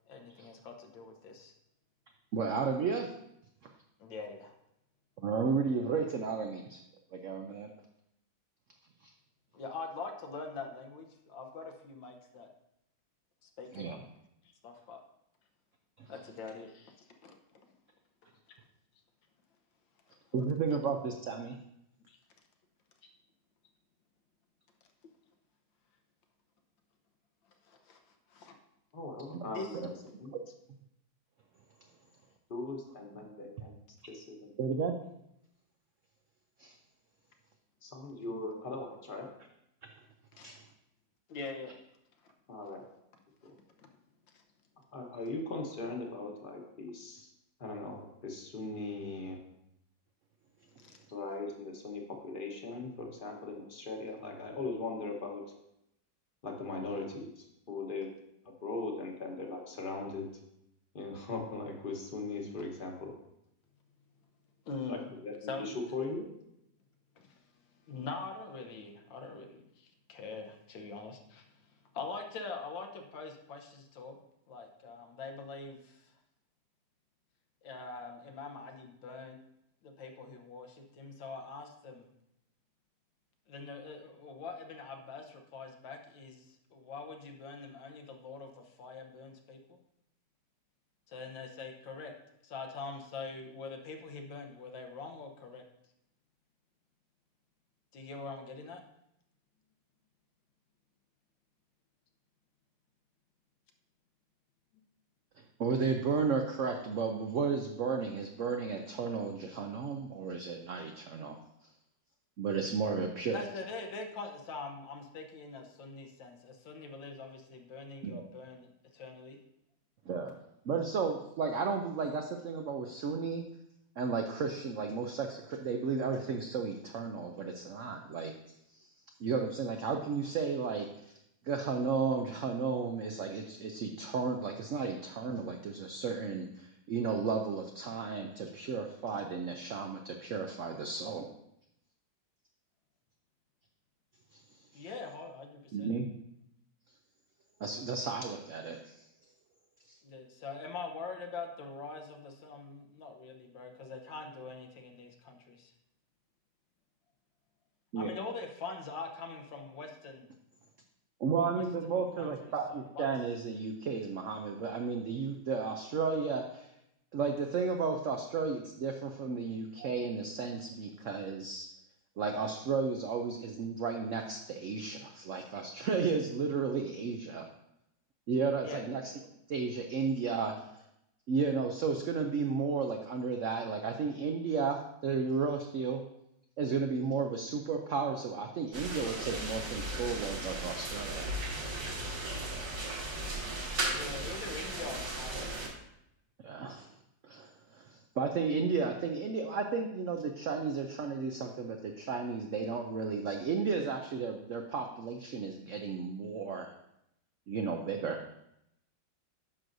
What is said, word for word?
anything has got to do with this. بالعربية؟ Yeah, yeah. I'm really great in Arabic, like Arabic. Yeah, I'd like to learn that language. I've got a few mates that speak it yeah. and stuff, but that's about it. What do you think about this, Tammy? Oh, this rules and Monday and this is very good. Some you follow it, right? Yeah, yeah. All right. Are, are you concerned about like this? I don't know, the Sunni rise in the Sunni population, for example, in Australia? Like, I always wonder about like the minorities who live abroad and then they're like surrounded, you know, like with Sunnis, for example. Mm. Like, is that an so, issue for you? No, I don't really. I don't really care, to be honest. I like to. I like to pose questions to them. Like, um, they believe um, Imam Ali burnt the people who worshipped him. So I asked them. Then uh, what Ibn Abbas replies back is, "Why would you burn them? Only the Lord of the Fire burns people." So then they say, "Correct." So I tell them, "So were the people he burnt, were they wrong or correct?" Do you get where I'm getting at? Whether they burn are correct, but what is burning? Is burning eternal Jahannam, or is it not eternal? But it's more of a pure. No, so they they so I'm I'm speaking in a Sunni sense. A Sunni believes obviously burning you are burned eternally. Yeah, but so like I don't like that's the thing about with Sunni and like Christian, like most sects they believe everything's so eternal, but it's not. Like, you know what I'm saying? Like, how can you say like Jahannam, Jahannam is like it's it's eternal? Like, it's not eternal. Like, there's a certain you know level of time to purify the neshama, to purify the soul. Yeah, one hundred percent. Mm-hmm. That's that's how I look at it. So, am I worried about the rise of the sun? Not really, bro, because they can't do anything in these countries. Yeah. I mean, all their funds are coming from Western. Well, I mean, Western the most of like Pakistan so is the U K's Muhammad, but I mean the U the Australia. Like, the thing about with Australia, it's different from the U K in a sense because, like, Australia is always is right next to Asia. Like, Australia is literally Asia. You know, it's yeah. like next to Asia, India. You know, so it's gonna be more like under that. Like, I think India, the real deal, is gonna be more of a superpower. So I think India will take more control of, of Australia. Yeah. But I think India, I think India, I think, you know, the Chinese are trying to do something, but the Chinese, they don't really, like, India is actually, their their population is getting more, you know, bigger.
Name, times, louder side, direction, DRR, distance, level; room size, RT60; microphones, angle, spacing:
voice 1, 0.1-1.5 4.0-4.5 9.5-12.5 13.4-14.0 14.6-15.0 16.1-17.4 20.3-20.5 22.1-22.2 27.7-28.0 28.3-28.6 29.5-29.8 40.4-40.5 41.3-41.8 43.8-43.9 50.8-51.0 64.7-65.1 65.5-65.8 67.2-67.4 67.9-71.5 71.9-74.2 74.5-76.1 77.6-79.4 79.8-82.1 83.5-89.8 91.1-92.1 92.4-95.6 97.9-98.8 113.3-118.7 118.9-119.4 144.7-145.9 150.0-155.7 158.0-160.3 161.5-163.1 178.6-178.8 193.9-195.7, left 4 dB, 85° left, 5 dB, 1.6 m, -44 dB
voice 2, 2.3-3.1 5.2-6.8 7.1-7.7 13.7-14.0 16.0-16.1 20.3-21.6 29.3-29.5 34.6-35.0 36.6-36.8 40.4-40.6 105.6-111.4 112.4-113.4 118.0-118.2 120.1-120.3 120.7-123.4 124.0-128.3 128.7-128.9 129.2-131.1 131.4-141.3 144.3-144.4 144.7-144.8 145.7-146.1 147.6-149.1 149.9-150.0 157.9-158.1 161.2-166.7 167.1-171.7 172.2-177.4 178.3-179.1 179.5-180.8 181.3-186.0 186.6-191.2 196.4-196.9 197.2-206.7 207.5-208.2, right 5 dB, 90° right, 4 dB, 0.6 m, -33 dB
voice 3, 28.9-30.3 32.5-33.8 34.1-34.5 37.8-39.3 42.5-42.9 43.4-43.5 44.9-47.3 47.6-49.4 51.1-55.4 56.4-58.1 58.4-60.3 60.9-63.2 64.9-65.3 65.6-66.3, left 3 dB, 35° left, 1 dB, 1.0 m, -39 dB
sound 1, 188.7-195.7, right 1 dB, 55° right, 1.9 m, -36 dB
10.0 x 6.2 x 2.6 m, 0.80 s
omnidirectional pair, 2.0 m